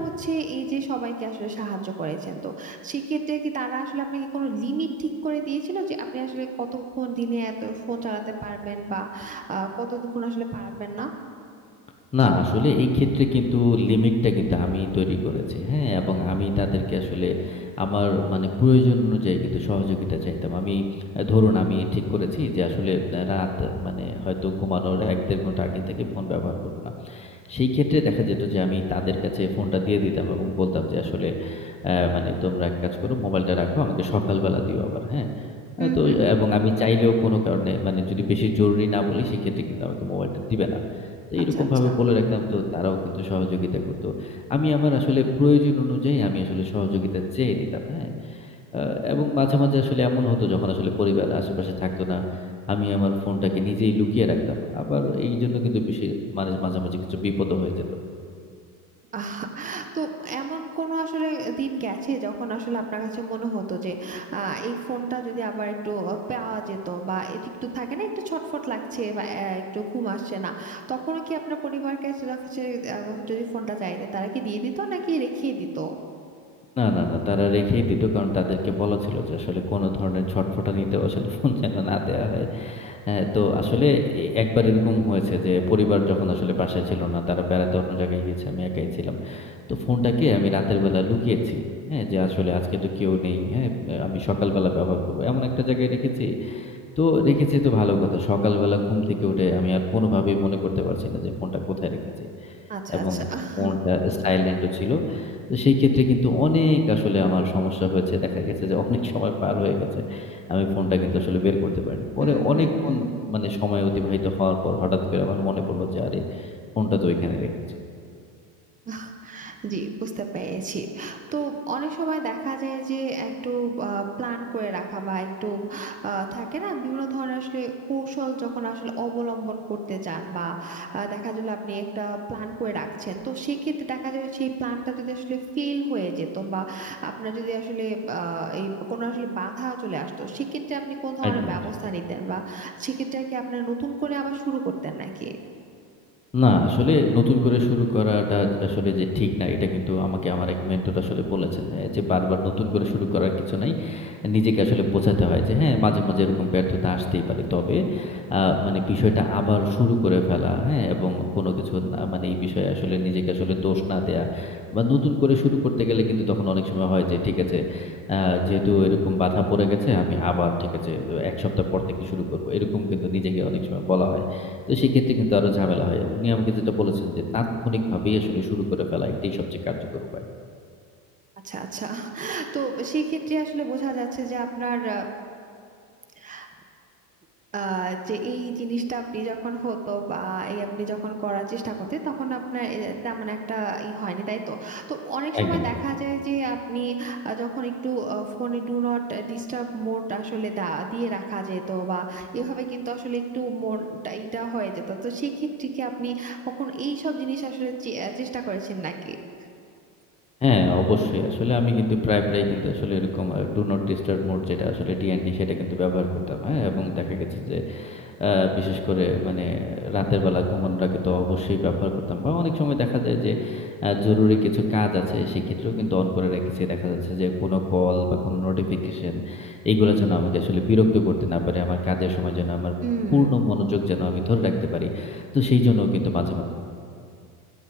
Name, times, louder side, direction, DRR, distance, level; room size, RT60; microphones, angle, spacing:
voice 1, 0.0-11.1 35.8-36.2 41.4-42.0 59.1-76.0 102.7-103.7 112.2-113.2 118.9-145.4 181.4-185.1 186.2-186.5 187.5-209.2 232.8-233.4, right 4 dB, 20° right, 6 dB, 1.2 m, -29 dB
voice 2, 12.1-20.8 21.1-32.7 33.0-35.3 35.8-40.8 41.3-48.1 48.7-57.7 76.8-89.5 89.8-102.0 102.9-103.3 103.6-116.5 116.8-117.5 141.2-141.6 146.3-179.8 180.1-180.2 195.3-195.7 210.4-232.7 233.1-236.4, left 3 dB, 15° left, 6 dB, 1.2 m, -23 dB
14.0 x 12.0 x 7.8 m, 2.3 s
cardioid pair, 155°, 42 cm